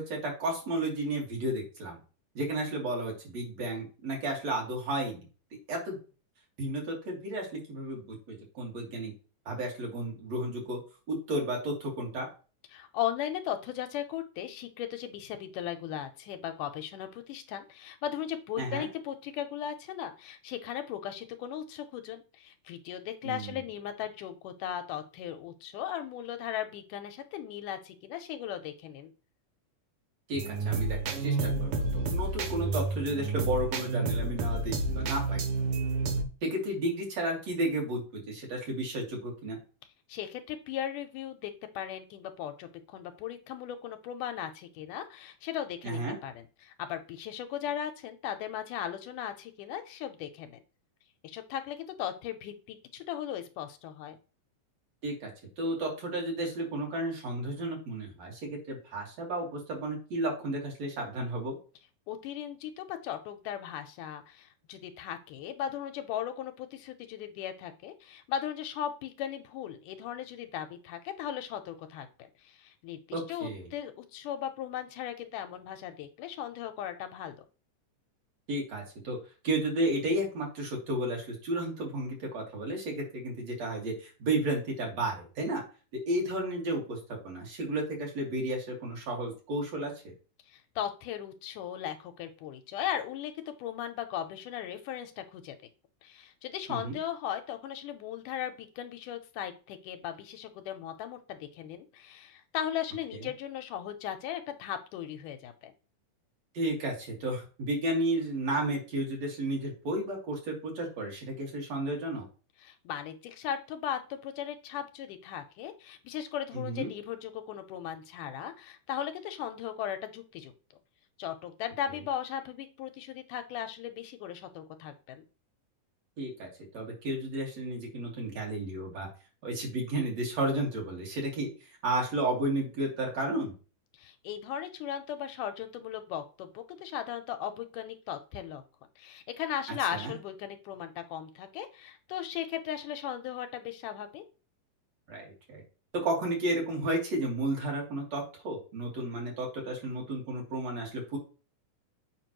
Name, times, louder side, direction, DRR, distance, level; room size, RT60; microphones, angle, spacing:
voice 1, 0.0-2.0 2.3-5.2 5.7-6.0 6.6-9.1 9.5-10.8 11.1-12.3 18.6-18.9 23.2-23.6 30.3-35.4 36.4-39.6 45.8-46.2 55.0-55.3 55.6-61.6 73.1-73.7 78.5-79.2 79.4-85.6 86.1-89.9 96.7-97.0 103.1-103.2 106.5-112.2 116.5-116.9 126.2-126.5 126.7-129.1 129.4-133.5 139.9-140.1 145.1-145.6 145.9-151.2, right 1 dB, 55° right, -1 dB, 2.9 m, -33 dB
voice 2, 12.7-29.1 40.1-50.6 51.2-54.2 62.1-72.1 72.4-77.5 90.5-95.6 96.0-105.7 112.6-120.5 121.2-125.3 134.0-138.6 139.0-144.2, left 10 dB, 85° left, 7 dB, 2.2 m, -37 dB
sound 1, 30.3-36.2, right 3 dB, 70° right, 1.3 m, -30 dB
7.3 x 5.2 x 3.0 m, 0.34 s
omnidirectional pair, 3.8 m